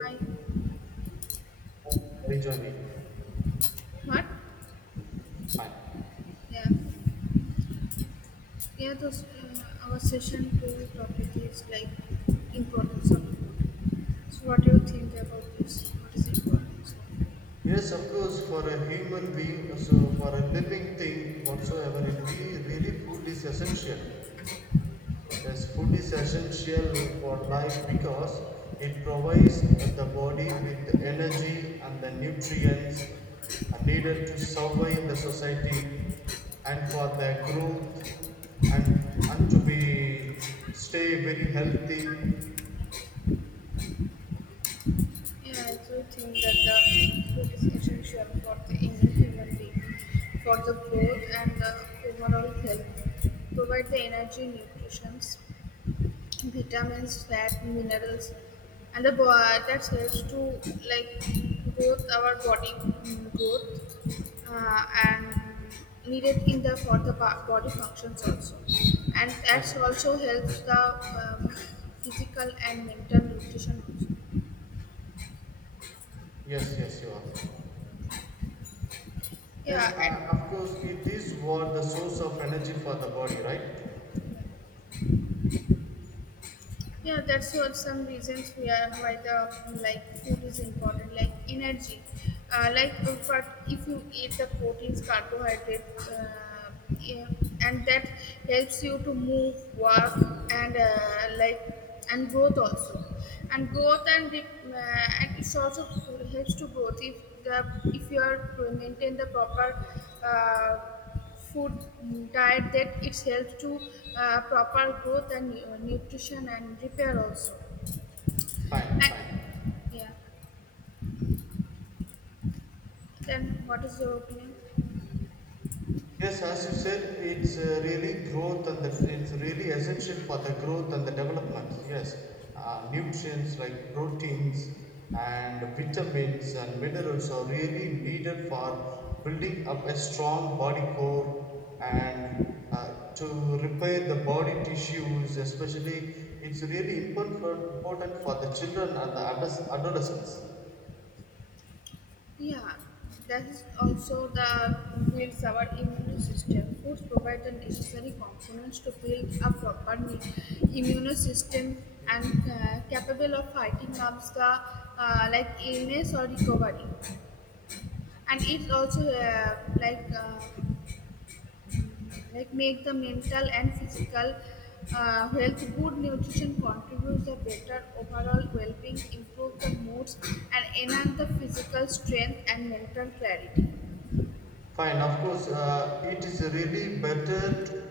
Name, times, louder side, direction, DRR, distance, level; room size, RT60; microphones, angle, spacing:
voice 1, 0.0-0.8 1.9-2.0 2.3-2.4 3.4-3.7 4.0-4.2 5.4-5.6 5.9-6.0 6.5-6.8 7.3-8.0 8.8-11.9 12.3-14.0 14.4-15.8 16.1-16.6 17.1-17.3 17.6-17.8 19.9-20.6 21.5-21.7 22.2-22.4 22.8-22.9 23.6-23.8 24.4-24.8 25.3-25.5 25.7-26.4 26.9-27.1 27.5-28.0 29.2-29.9 30.4-30.7 30.9-31.0 31.3-31.5 32.4-33.1 33.5-34.1 34.6-34.9 35.2-35.3 35.6-36.4 36.9-37.0 37.4-37.6 38.0-38.1 38.6-39.9 40.4-40.7 42.1-42.3 42.9-43.4 43.7-44.1 44.6-45.1 45.4-52.8 53.2-54.6 55.0-55.3 55.9-56.1 56.4-58.2 58.9-63.6 64.0-65.5 66.1-68.4 68.7-71.7 72.1-74.4 76.6-76.8 77.3-77.5 78.1-78.5 78.9-79.0 79.7-80.4 81.2-81.3 83.3-83.4 84.2-84.4 84.9-85.6 87.0-91.8 92.2-96.7 97.0-97.3 97.6-101.6 102.1-103.0 103.5-107.1 107.5-109.7 110.2-110.8 111.5-113.8 114.1-117.3 117.8-118.0 118.6-119.1 119.9-120.1 121.0-121.4 122.4-122.5 123.3-124.5 124.8-125.0 125.9-126.0 126.7-126.9 127.4-127.5 129.0-129.1 129.4-129.5 135.1-135.2 141.9-142.1 142.4-142.5 152.4-152.8 153.3-158.7 159.0-161.7 162.1-164.6 165.0-166.7 167.0-167.2 167.7-167.8 168.3-170.8 171.7-174.3 174.9-183.7 184.1-184.3 187.5-187.6, left 4 dB, 45° left, 14 dB, 0.6 m, -28 dB
voice 2, 2.2-2.9 5.0-5.2 5.6-5.7 17.6-24.1 25.4-28.4 28.8-29.5 29.8-33.0 33.7-35.9 36.6-38.0 38.7-38.9 39.3-40.3 40.7-42.2 69.5-69.7 76.4-77.3 79.7-83.7 118.7-119.2 126.2-132.2 132.5-134.7 135.1-138.8 139.2-141.3 141.8-142.3 142.7-150.4 184.7-187.7, equal, 20° right, 5 dB, 3.0 m, -32 dB
sound 1, 162.0-162.3 163.8-164.0 165.9-166.3 167.7-168.0 169.7-170.0 171.6-171.9 173.5-173.7 175.4-175.7 177.4-177.9 179.5-179.7 180.5-180.6, equal, ahead, 4.5 m, -52 dB
27.5 x 22.0 x 8.7 m, 2.6 s
head